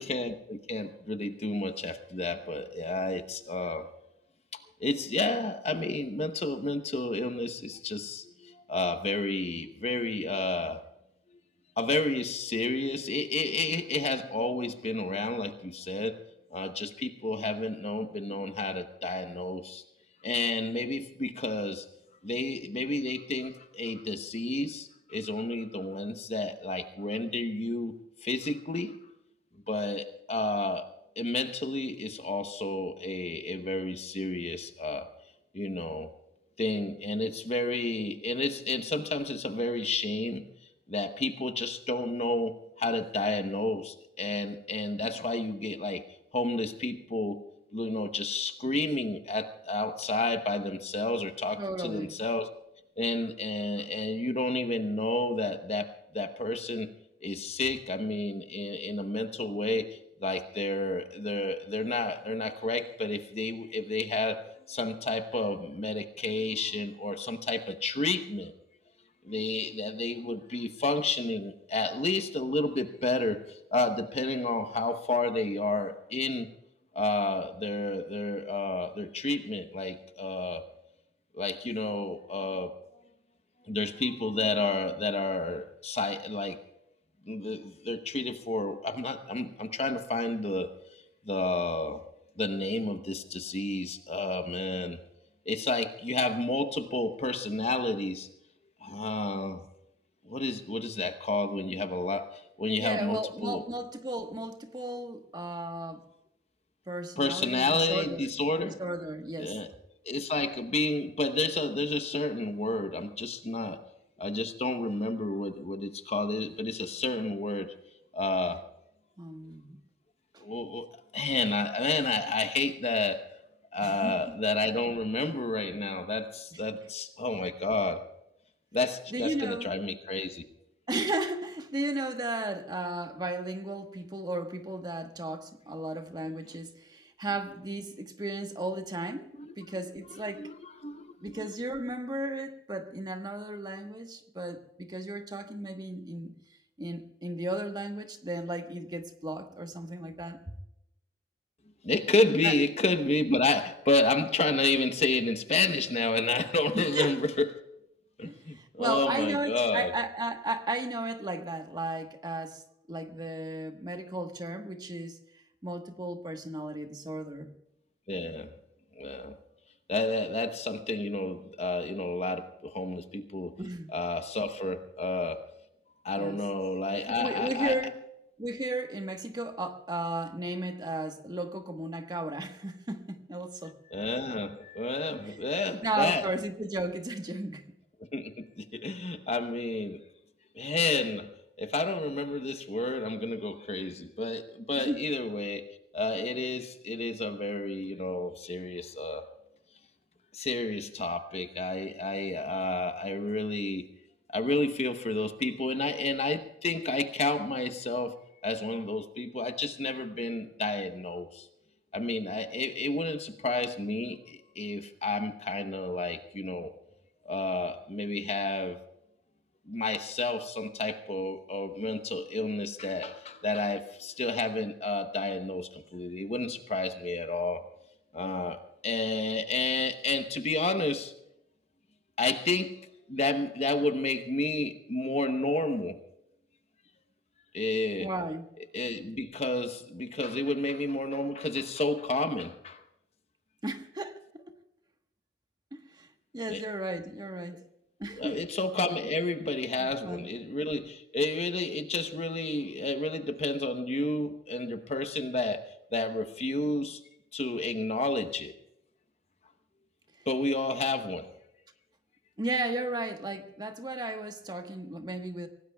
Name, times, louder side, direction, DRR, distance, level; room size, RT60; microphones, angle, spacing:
voice 1, 0.0-3.9 4.5-10.8 11.8-16.2 16.5-19.8 20.2-21.9 22.2-29.1 29.7-30.9 31.2-35.1 35.5-36.1 36.6-40.4 40.9-46.0 46.3-47.4 47.7-52.5 53.0-56.9 57.2-68.5 69.2-76.5 76.9-80.6 81.3-82.7 83.7-86.6 87.3-90.7 91.3-92.0 92.4-95.0 95.5-98.3 98.8-99.6 100.2-103.6 107.2-108.8 109.4-109.7 110.1-113.8 114.2-117.7 118.1-118.7 120.4-120.9 121.1-123.3 123.7-128.1 128.7-130.4 139.4-139.5 140.3-141.4 151.8-157.5 158.2-159.9 168.1-168.5 169.0-169.4 169.9-173.5 173.9-175.4 176.0-177.8 183.9-186.3 188.1-190.0 190.5-191.3 191.6-199.3 200.3-203.9 204.3-208.2 208.4-211.5 211.9-216.7 217.2-218.8 219.7-227.6 228.1-231.1 232.2-232.8 233.1-236.0 237.5-238.1 238.7-242.8 246.5-246.6 248.2-257.0 257.3-258.5 260.3-261.3, left 2 dB, 35° left, 9 dB, 0.9 m, -31 dB
voice 2, 51.6-52.2 102.8-106.0 106.9-108.2 108.6-109.6 119.2-119.8 123.8-124.3 129.1-129.7 130.9-139.3 139.6-140.5 141.2-146.3 146.8-150.4 152.4-152.5 156.7-157.1 158.2-162.6 162.9-165.2 165.6-167.5 173.6-173.9 176.2-176.4 177.1-177.9 178.4-183.8 185.3-185.4 185.8-187.6 194.8-195.0 238.0-238.5 243.6-244.4 245.9-246.1 246.3-247.6 248.0-248.4 249.8-250.3 262.4-265.5, right 1 dB, 25° right, 5 dB, 1.3 m, -35 dB
24.5 x 18.0 x 2.3 m, 0.81 s
head